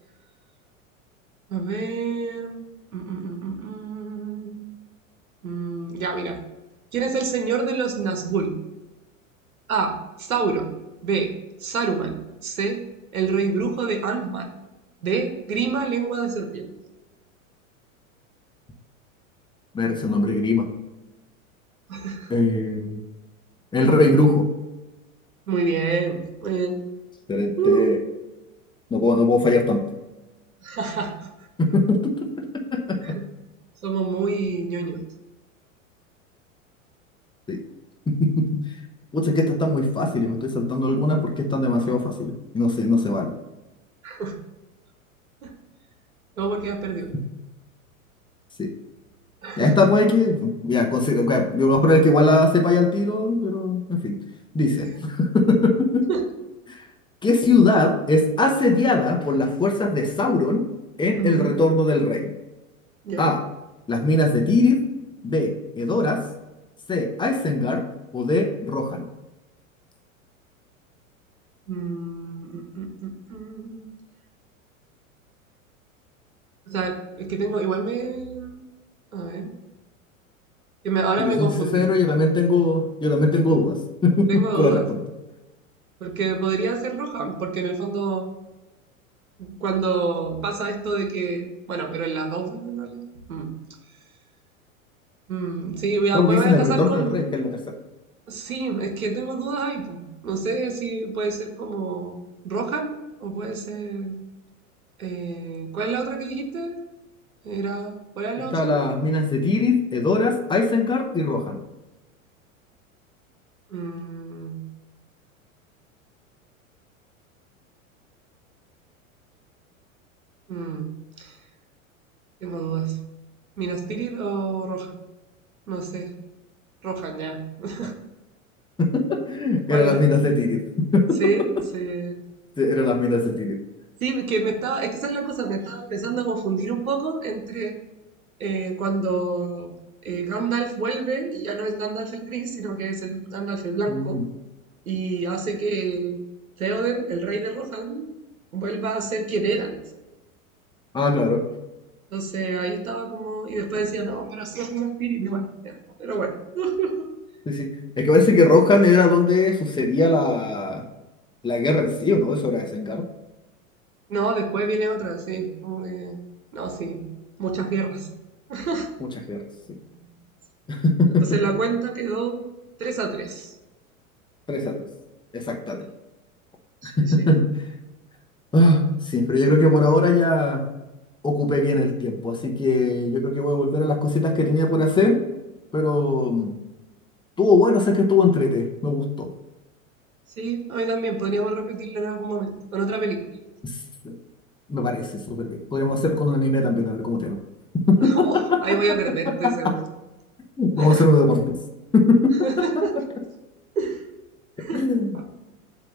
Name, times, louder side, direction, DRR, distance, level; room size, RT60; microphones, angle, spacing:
voice 1, 1.5-2.6 2.9-4.7 5.4-6.4 6.9-8.6 9.7-10.8 11.0-11.3 11.6-12.8 13.1-14.5 15.0-16.7 21.9-22.3 25.5-26.8 27.6-27.9 30.6-31.3 33.0-33.2 33.8-35.0 44.0-44.4 45.4-45.5 46.4-47.2 49.4-49.8 54.8-54.9 56.1-56.2 61.2-61.6 63.0-63.3 71.7-73.9 76.7-78.6 79.1-79.5 80.8-81.9 83.4-83.6 84.3-84.8 86.0-88.3 89.4-93.0 93.3-93.5 95.3-97.1 98.3-104.3 105.0-106.8 107.4-108.9 113.7-114.7 120.5-120.9 121.2-121.4 122.4-123.0 123.6-125.0 125.7-126.1 126.8-128.0 129.7-130.0 131.2-132.2 134.0-137.8 138.4-139.7 140.0-144.2 144.9-146.2 146.6-148.1 148.5-149.8 152.1-157.1 164.1-166.2 166.5-167.1 167.4-168.1 168.5-168.9 169.9-170.1 171.1-172.4 172.8-173.5 175.8-175.9 176.8-177.3 190.4-193.3 198.0-199.8 200.8-201.0 202.4-203.0 203.8-204.0 204.6-204.9 205.1-205.3, right 4 dB, 80° right, 6 dB, 1.2 m, -27 dB
voice 2, 19.7-20.7 22.3-23.0 23.7-24.5 27.3-28.0 28.9-29.8 31.6-32.3 32.5-33.2 37.5-37.6 38.1-38.6 39.1-43.3 48.6-48.7 49.6-54.2 54.5-56.1 56.7-56.9 57.2-60.6 61.0-62.3 63.2-63.4 63.9-64.8 65.2-66.2 66.9-67.9 68.1-69.0 81.2-83.8 84.0-84.8 96.1-97.8 108.5-111.6 127.8-127.9 128.8-131.6 132.6-133.6 143.9-144.2 150.9-151.4 157.5-157.7 158.0-160.8 161.4-163.0 169.3-169.4 170.7-171.4 174.5-174.8 175.3-175.9 176.8-177.4 178.5-180.6 181.2-185.2 185.7-186.6 187.4-189.3 193.6-193.7 194.0-194.1 194.7-197.4 197.9-198.8 199.4-199.7 200.6-201.6 201.9-202.8 204.7-205.1, left 2 dB, 10° left, 3 dB, 0.9 m, -20 dB
7.5 x 2.9 x 6.0 m, 1.0 s
hypercardioid pair, 95°, 42 cm